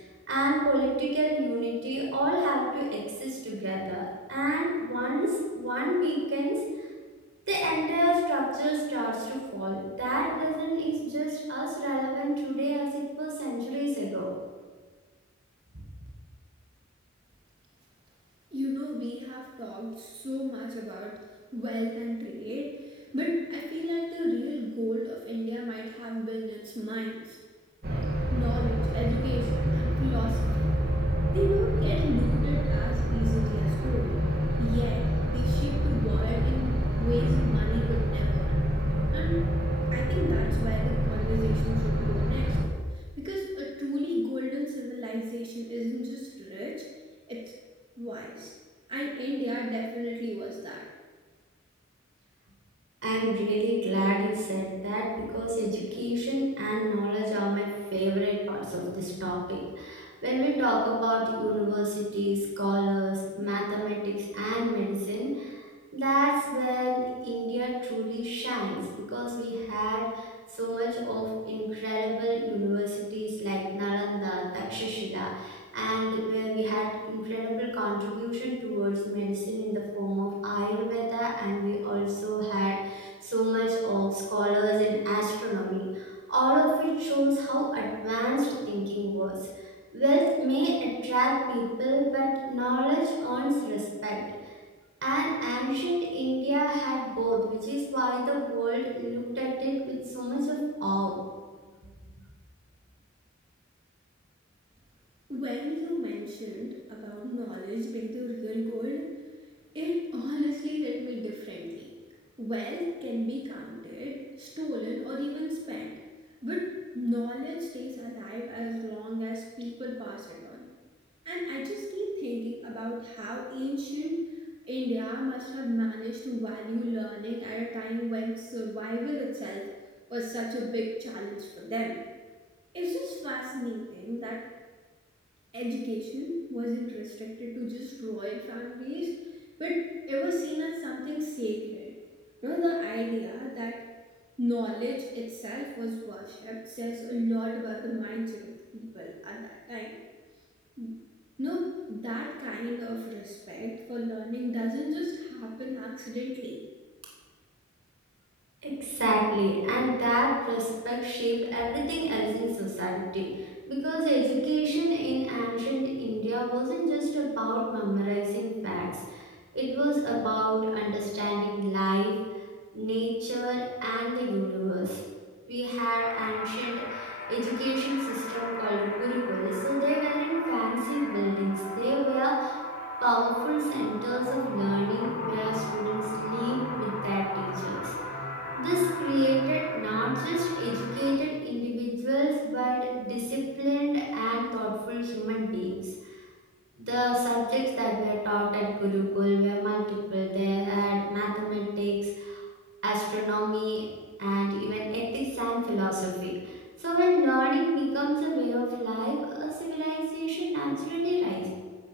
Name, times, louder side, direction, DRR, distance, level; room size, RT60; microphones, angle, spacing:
voice 1, 0.3-6.6 7.5-14.3 15.7-15.8 53.0-65.7 65.9-94.2 95.0-101.2 158.6-172.1 172.7-175.0 175.5-182.6 183.0-187.9 188.5-196.1 196.8-202.4 202.8-203.8 204.2-211.5, right 1 dB, 75° right, -1 dB, 5.8 m, -28 dB
voice 2, 18.5-27.4 27.9-30.7 31.3-34.2 34.6-38.5 39.1-39.4 39.9-46.8 47.3-47.5 48.0-48.5 48.9-50.9 105.3-109.1 109.7-111.9 112.4-116.0 116.4-120.7 121.2-129.7 130.1-132.0 132.7-134.4 135.5-141.9 142.4-143.8 144.4-149.9 150.8-151.0 151.4-156.6 157.0-157.1, equal, 30° right, -3 dB, 2.6 m, -34 dB
sound 1, 27.8-42.6, equal, 55° right, 2.1 m, -26 dB
sound 2, 176.0-191.1, left 2 dB, 50° left, 3.7 m, -36 dB
16.5 x 10.0 x 7.0 m, 1.4 s
head